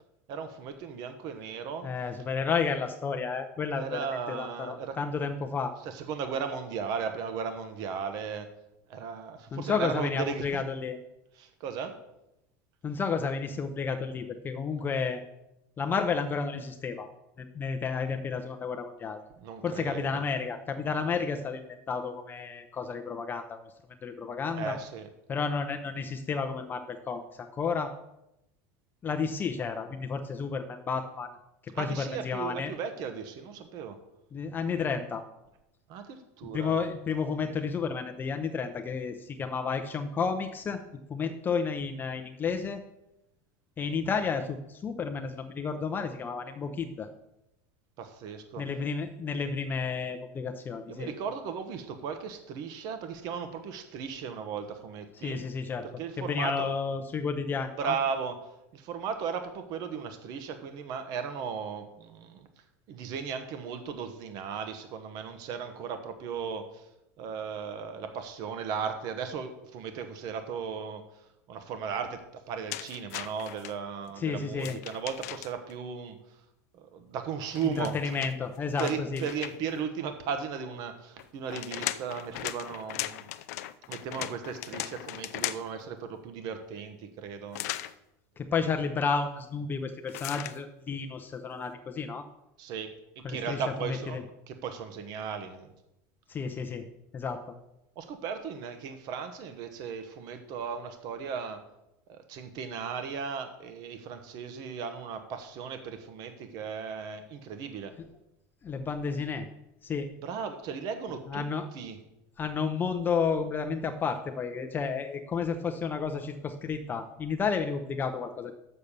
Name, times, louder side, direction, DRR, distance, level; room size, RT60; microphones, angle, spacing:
voice 1, 0.3-1.9 3.8-5.0 5.8-8.5 8.9-10.6 11.3-12.0 19.4-20.2 24.6-25.1 31.7-34.0 35.9-36.8 48.0-48.6 50.9-55.4 55.8-56.7 57.8-58.4 58.7-62.5 62.9-66.9 67.2-71.2 71.5-76.2 76.7-78.1 78.8-83.2 83.9-87.9 92.6-92.9 93.3-95.7 98.0-101.6 102.1-107.9 110.2-111.4 111.7-112.0, right 6 dB, 50° right, 8 dB, 1.1 m, -36 dB
voice 2, 1.8-5.7 9.5-11.0 12.8-15.2 15.8-17.1 17.5-19.2 19.6-21.6 21.9-23.6 24.0-24.8 25.3-27.9 29.0-31.3 31.8-32.7 34.3-35.2 36.5-40.8 41.1-42.8 43.8-47.1 48.6-51.1 55.2-55.8 56.2-57.9 74.2-74.8 77.6-79.2 88.4-92.2 93.2-93.6 93.9-94.2 96.3-96.8 97.1-97.4 108.6-109.5 109.8-110.1 111.3-111.6 112.4-118.5, left 5 dB, 25° left, 6 dB, 0.6 m, -31 dB
sound 1, 72.7-73.7 74.6-75.7 77.5-79.8 81.2-85.8 87.5-87.9 90.1-90.6, left 15 dB, 80° left, 0.5 m, -38 dB
7.2 x 6.7 x 6.7 m, 0.87 s
supercardioid pair, 130°, 8 cm